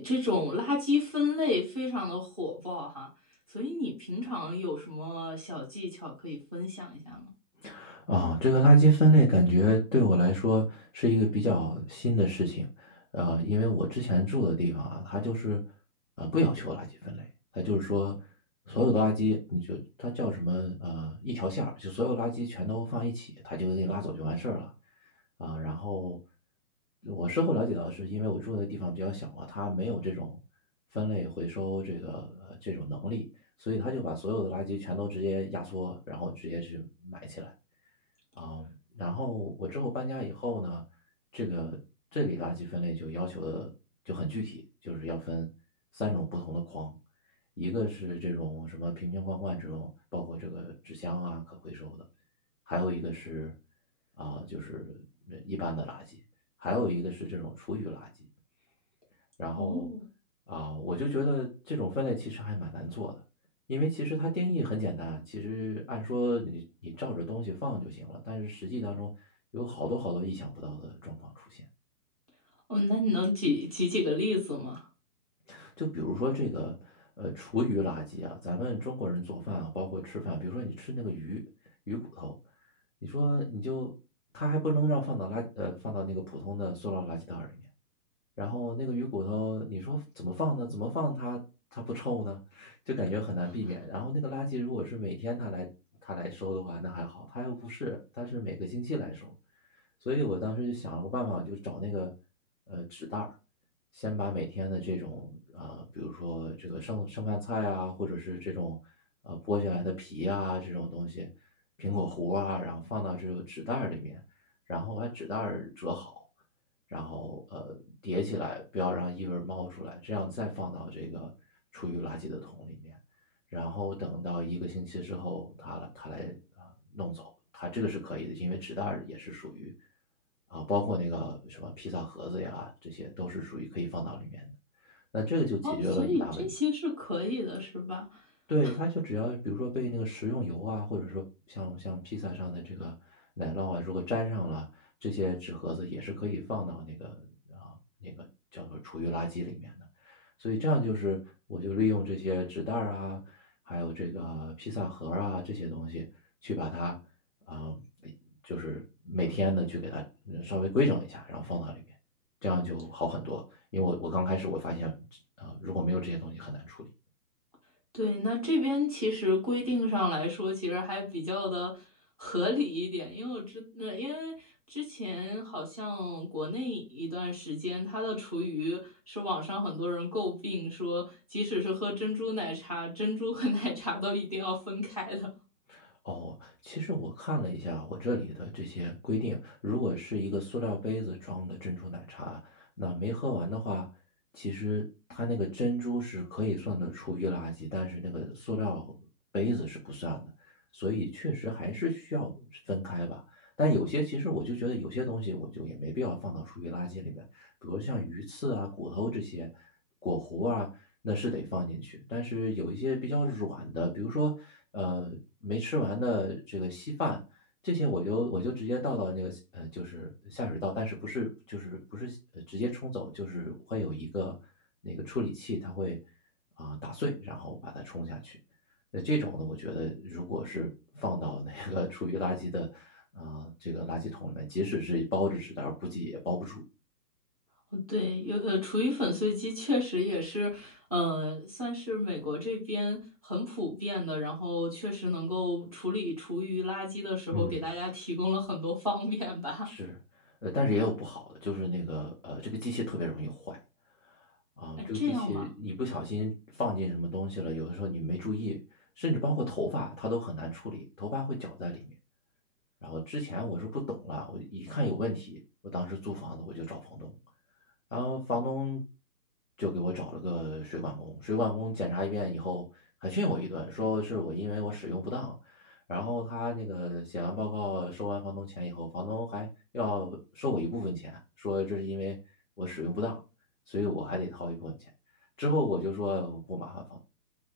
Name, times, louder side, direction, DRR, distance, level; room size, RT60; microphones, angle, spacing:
voice 1, 0.0-3.1 3.5-7.3 59.6-60.0 72.7-74.9 135.6-138.2 167.9-171.8 172.2-185.3 237.7-249.7 254.8-255.5, left 2 dB, 25° left, -1 dB, 0.8 m, -31 dB
voice 2, 7.6-15.6 16.2-17.3 17.5-18.3 18.7-24.7 25.4-26.2 27.0-30.4 30.9-33.2 33.6-37.5 38.4-40.8 41.3-41.8 42.1-43.7 44.0-45.5 45.9-47.0 47.6-52.0 52.7-53.5 54.2-56.2 56.6-58.1 59.4-59.9 60.5-63.2 63.7-69.3 69.5-71.6 75.5-81.4 81.9-82.4 83.0-83.9 84.3-87.6 88.4-91.4 91.7-95.7 96.0-99.3 99.7-99.8 100.0-102.1 102.7-103.3 103.9-108.8 109.2-111.3 111.8-114.2 114.7-116.1 116.9-117.8 118.0-121.3 121.7-123.0 123.5-127.2 127.5-129.7 130.5-134.5 134.8-136.4 138.5-148.3 148.5-151.2 151.5-156.0 156.4-157.0 157.5-158.1 158.4-161.9 162.4-166.9 185.7-193.9 194.3-198.9 199.3-209.7 210.0-217.2 217.6-224.3 224.8-226.0 226.6-228.4 228.9-236.6 247.3-247.6 249.6-249.9 250.2-253.6 254.0-254.3 254.6-261.9 262.8-267.1 267.9-268.8 269.6-279.5 279.7-282.2 282.6-283.2 283.7-284.9 285.4-287.0, left 1 dB, 55° left, -2 dB, 0.9 m, -32 dB
3.4 x 2.3 x 3.2 m, 0.29 s
hypercardioid pair, 180°, 48 cm